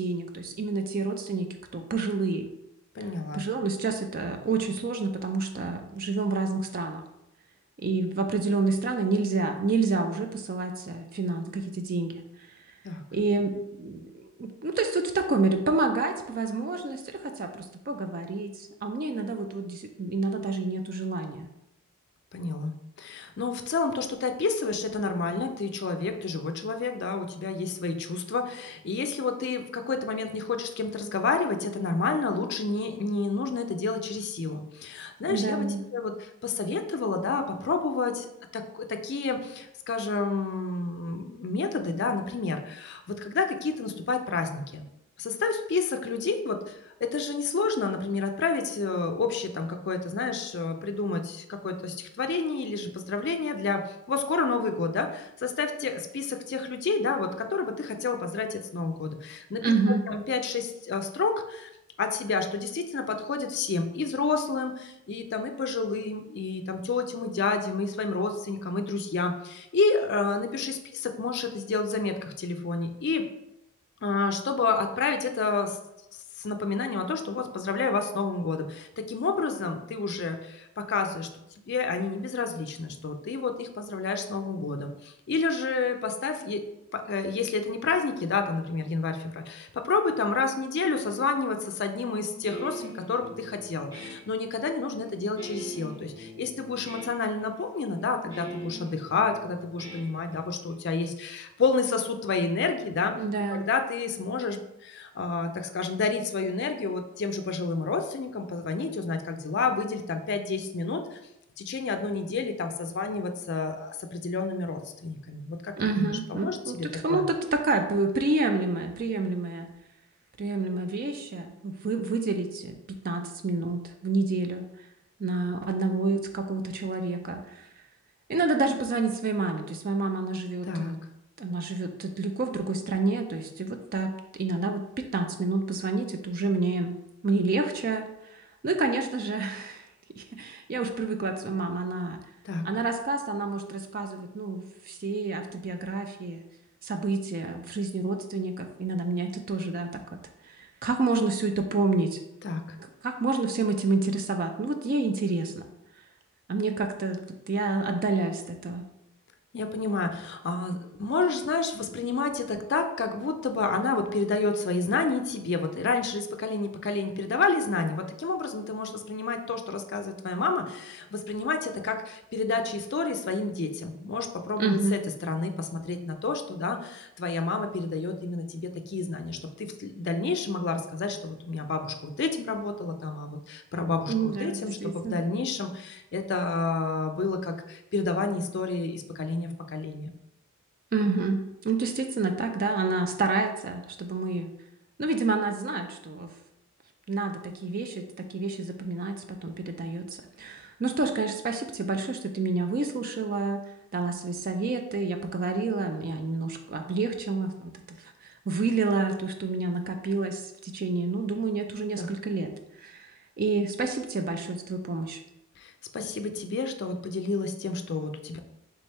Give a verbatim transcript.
денег. То есть именно те родственники, кто пожилые. Поняла. Пожилые. Но сейчас это очень сложно, потому что живем в разных странах. И в определенные страны нельзя, нельзя уже посылать финансы, какие-то деньги. Так. И, ну, то есть вот в такой мере помогать по возможности, или хотя просто поговорить. А у меня иногда вот, вот иногда даже нету желания. Поняла. Но в целом то, что ты описываешь, это нормально. Ты человек, ты живой человек, да, у тебя есть свои чувства. И если вот ты в какой-то момент не хочешь с кем-то разговаривать, это нормально, лучше не, не нужно это делать через силу. Знаешь, да. Я бы тебе вот посоветовала, да, попробовать так, такие, скажем, методы, да, например, вот когда какие-то наступают праздники, составь список людей, вот это же несложно, например, отправить общее там какое-то, знаешь, придумать какое-то стихотворение или же поздравление для, вот скоро Новый год, да, составь те, список тех людей, да, вот, которые бы ты хотела поздравить с Новым годом. Напиши там пять-шесть строк от себя, что действительно подходит всем, и взрослым, и там и пожилым, и там тетям, и дядям, и своим родственникам, и друзьям. И э, напиши список, можешь это сделать в заметках в телефоне, и э, чтобы отправить это с, с напоминанием о том, что вот поздравляю вас с Новым годом. Таким образом ты уже показываешь, что тебе они не безразличны, что ты вот их поздравляешь с Новым годом. Или же поставь, если это не праздники, да, там, например, январь-февраль, попробуй там раз в неделю созваниваться с одним из тех родственников, которых ты хотела. Но никогда не нужно это делать через силу. То есть, если ты будешь эмоционально наполнена, да, тогда ты будешь отдыхать, когда ты будешь понимать, да, вот, что у тебя есть полный сосуд твоей энергии, да, да. Тогда ты сможешь, Uh, так скажем, дарить свою энергию вот тем же пожилым родственникам, позвонить, узнать, как дела, выделить там пять-десять минут в течение одной недели там созваниваться с определенными родственниками. Вот как ты думаешь, uh-huh. поможет тебе? Это, ну, это такая приемлемая, приемлемая, приемлемая вещь. Вы выделите пятнадцать минут в неделю на одного из какого-то человека. И надо даже позвонить своей маме. То есть моя мама, она живет... Так. Она живет далеко в другой стране, то есть вот так, иногда вот пятнадцать минут позвонить, это уже мне, мне легче. Ну и, конечно же, я уже привыкла от своей мамы, она, она рассказывает, она может рассказывать, ну, все автобиографии, события в жизни родственников. Иногда меня это тоже, да, так вот, как можно все это помнить? Так. Как можно всем этим интересоваться? Ну вот ей интересно, а мне как-то, я отдаляюсь от этого. Я понимаю. Можешь, знаешь, воспринимать это так, как будто бы она вот передает свои знания тебе. Вот раньше из поколения в поколение передавали знания. Вот таким образом ты можешь воспринимать то, что рассказывает твоя мама, воспринимать это как передачу истории своим детям. Можешь попробовать mm-hmm. с этой стороны посмотреть на то, что, да, твоя мама передает именно тебе такие знания, чтобы ты в дальнейшем могла рассказать, что вот у меня бабушка вот этим работала, там, а вот прабабушка mm-hmm. вот этим, чтобы в дальнейшем это было как передавание истории из поколения в поколение. Угу. Ну, действительно так, да, она старается, чтобы мы... Ну, видимо, она знает, что надо такие вещи, такие вещи запоминать, потом передается. Ну что ж, конечно, спасибо тебе большое, что ты меня выслушала, дала свои советы, я поговорила, я немножко облегчила, вот это, вылила то, что у меня накопилось в течение, ну, думаю, нет, уже несколько лет. И спасибо тебе большое за твою помощь. Спасибо тебе, что вот поделилась тем, что вот у тебя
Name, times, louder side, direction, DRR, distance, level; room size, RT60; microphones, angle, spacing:
voice 1, 0.0-2.5 3.3-7.0 7.8-12.2 13.1-21.5 35.3-35.8 59.6-60.0 103.2-103.7 115.8-119.7 120.4-124.7 125.2-127.7 128.3-131.0 131.4-136.9 137.2-139.8 140.2-142.2 142.6-146.4 146.8-150.2 150.4-152.2 152.8-155.6 156.5-158.9 174.6-175.0 184.1-185.2 190.9-194.5 195.0-196.3 197.1-200.1 200.4-203.6 203.9-212.5 212.8-215.2, right 3 dB, 40° right, 6 dB, 0.4 m, -29 dB
voice 2, 2.9-3.4 12.8-13.0 22.3-35.7 35.9-44.9 45.2-59.6 60.1-61.7 62.0-73.2 74.0-75.8 76.4-81.3 81.7-86.6 86.9-103.1 103.5-111.2 111.6-117.2 130.7-131.0 142.4-142.7 152.4-152.8 159.5-190.1 212.0-212.1 215.6-218.4, left 4 dB, 50° left, 7 dB, 0.4 m, -29 dB
Guitar, 92.1-100.7, right 1 dB, 15° right, 1.1 m, -43 dB
3.4 x 3.3 x 4.1 m, 0.86 s
head